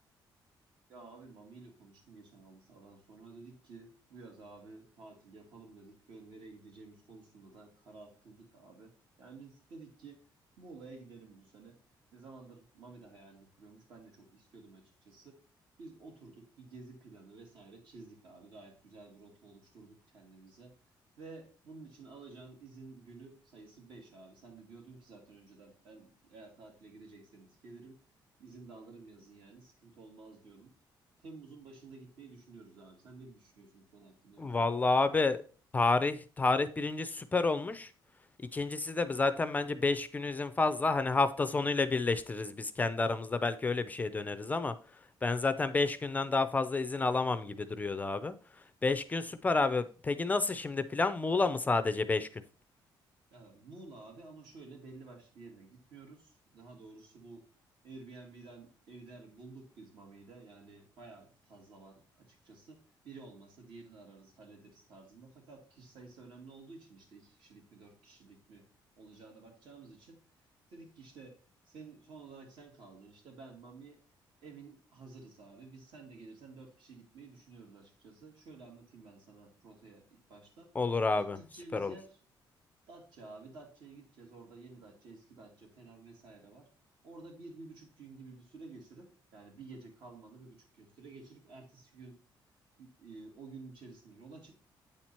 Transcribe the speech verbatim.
Ya abi Mami ile konuştum geçen halı sahadan sonra dedik ki bu yaz abi tatil yapalım dedik ve nereye gideceğimiz konusunda da karar kıldık abi. Yani biz dedik ki Muğla'ya gidelim bu sene. Ne zamandır Mami de hayalini kuruyormuş, ben de çok istiyordum açıkçası. Biz oturduk bir gezi planı vesaire çizdik abi, gayet güzel bir rota oluşturduk kendimize. Ve bunun için alacağın izin günü sayısı beş abi. Sen de diyordun ki zaten önceden ben eğer tatile gidecekseniz gelirim. İzin de alırım yazın, yani sıkıntı olmaz diyordum. Temmuz'un başında gitmeyi düşünüyoruz abi. Sen ne düşünüyorsun bu konu hakkında? Vallahi abi tarih tarih birinci süper olmuş. İkincisi de zaten bence beş gün izin fazla. Hani hafta sonuyla birleştiririz biz kendi aramızda, belki öyle bir şeye döneriz ama ben zaten beş günden daha fazla izin alamam gibi duruyordu abi. Beş gün süper abi. Peki nasıl şimdi plan? Muğla mı sadece beş gün? Ya, Muğla abi ama şöyle belli başlı bir yerine gitmiyoruz. Daha doğrusu bu Airbnb'den evler bulduk biz Mami'de. Yani bayağı fazla var açıkçası. Biri olmasa diğerini ararız, hallederiz tarzında. Fakat kişi sayısı önemli olduğu için, işte iki kişilik mi dört kişilik mi olacağına bakacağımız için dedik ki işte senin son olarak sen kaldın, işte ben Mami Emin hazırız abi. Biz sen de gelirsen dört kişi gitmeyi düşünüyoruz açıkçası. Şöyle anlatayım ben sana rotaya ilk başta. Olur abi, İlk süper gideceğimiz olur. yer Datça abi. Datça'ya gideceğiz. Orada yeni Datça, eski Datça falan vesaire var. Orada bir, bir buçuk gün gibi bir süre geçirip, yani bir gece kalmalı bir buçuk gün süre geçirip ertesi gün e, o gün içerisinde yola çıkıp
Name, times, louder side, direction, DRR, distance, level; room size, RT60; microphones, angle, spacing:
voice 1, 0.9-10.3 10.6-11.8 12.1-15.4 15.8-20.7 21.2-28.0 28.4-30.7 31.2-34.7 53.3-57.5 57.8-68.6 69.0-70.2 70.7-71.4 71.6-74.0 74.4-80.7 81.2-82.2 82.9-86.7 87.0-92.2 92.8-94.5, right 3 dB, 70° right, 1 dB, 2.6 m, -52 dB
voice 2, 34.4-35.4 35.7-37.9 38.5-44.7 45.2-48.3 48.8-52.4 80.8-81.4 81.7-81.9, left 3 dB, 20° left, 12 dB, 0.4 m, -30 dB
8.6 x 4.4 x 4.3 m, 0.39 s
cardioid pair, 145°, 8 cm